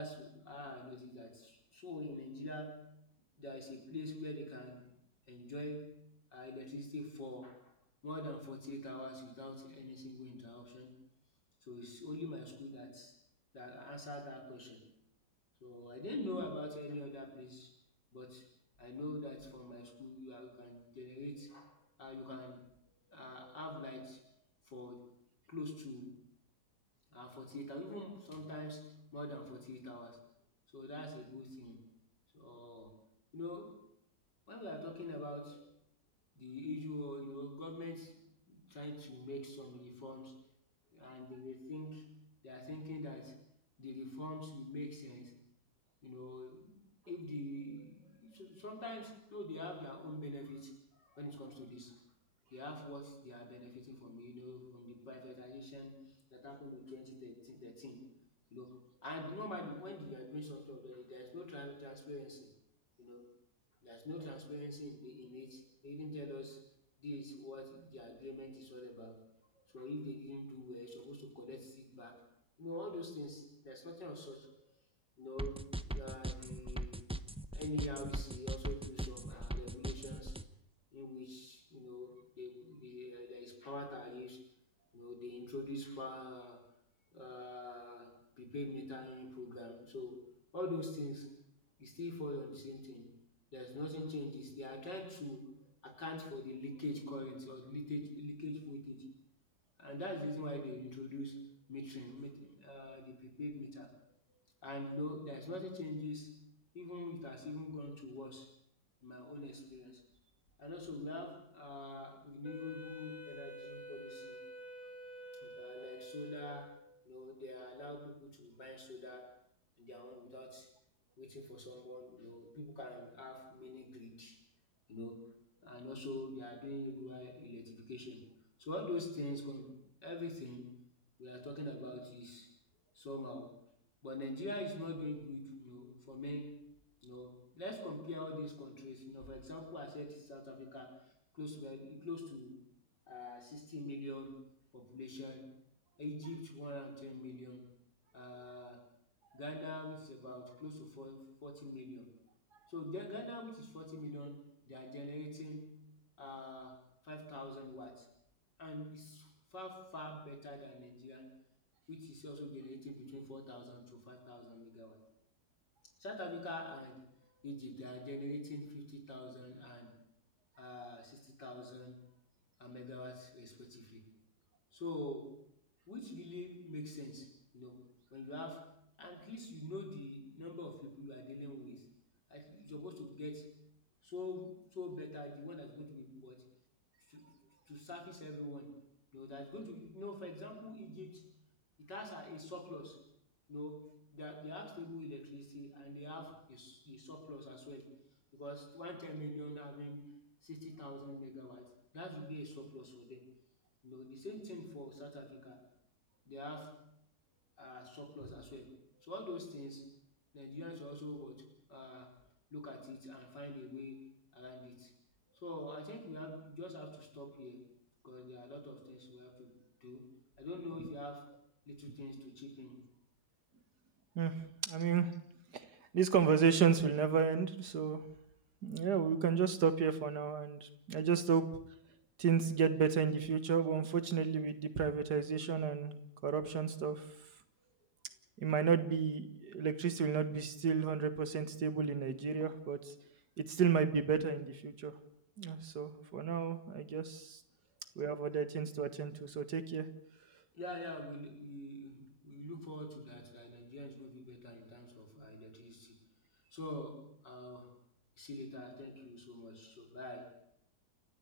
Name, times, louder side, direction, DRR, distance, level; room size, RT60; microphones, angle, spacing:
voice 1, 0.0-2.8 3.4-4.9 5.3-5.9 6.3-7.6 8.0-10.9 11.6-13.2 13.5-14.8 15.6-17.7 18.1-18.5 18.8-21.7 22.0-22.6 23.1-24.2 24.7-25.1 25.5-26.2 27.1-30.2 30.7-31.8 32.3-32.9 33.3-33.8 34.5-35.7 36.4-38.2 38.5-40.5 40.9-42.0 42.4-43.3 43.8-45.3 46.0-46.8 47.1-52.0 52.5-58.0 58.5-58.8 59.0-62.5 63.0-63.3 63.8-66.6 67.0-69.2 69.6-72.2 72.6-74.6 75.2-77.0 77.5-80.4 80.9-84.4 84.9-86.6 87.1-90.2 90.5-91.3 91.8-93.1 93.5-95.4 95.8-99.1 99.8-101.4 101.7-103.9 104.6-106.3 106.7-108.5 109.0-110.0 110.6-114.4 115.3-116.7 117.1-119.3 119.8-120.7 121.2-124.4 124.9-125.2 125.6-128.3 128.6-129.7 130.0-130.7 131.2-132.5 132.9-133.5 134.0-136.6 137.0-141.0 141.3-142.6 143.1-144.4 144.7-145.5 146.0-147.7 148.1-148.8 149.3-152.1 152.7-155.8 156.2-156.8 157.0-158.1 158.6-161.3 161.9-165.0 166.0-170.0 170.6-172.0 172.6-174.1 174.7-175.3 175.9-177.3 177.5-177.8 178.1-178.6 179.0-181.9 182.3-183.5 184.0-186.4 187.1-187.3 187.7-188.7 189.1-191.3 191.8-193.0 193.5-197.9 198.3-200.1 200.4-203.2 203.8-205.6 206.3-206.7 207.6-208.7 208.9-209.9 210.3-211.4 211.7-212.1 212.5-214.0 214.3-214.9 215.3-217.6 218.0-220.1 220.4-221.3 221.7-222.8 250.5-256.0 256.5-257.0 257.2-257.7 258.2-260.3, left 1 dB, 75° left, 3 dB, 5.4 m, -45 dB
sound 1, 75.4-80.4, right 1 dB, 5° right, 0.5 m, -39 dB
Wind instrument woodwind instrument, 112.4-117.0, equal, 20° left, 4.8 m, -50 dB
voice 2, 224.2-225.1 225.5-228.0 228.6-231.4 232.2-235.9 236.2-237.0 238.4-242.9 243.4-244.9 245.4-247.4 248.0-249.9, right 6 dB, 65° right, 11 dB, 2.1 m, -32 dB
29.5 x 14.0 x 8.6 m, 0.74 s
omnidirectional pair, 1.9 m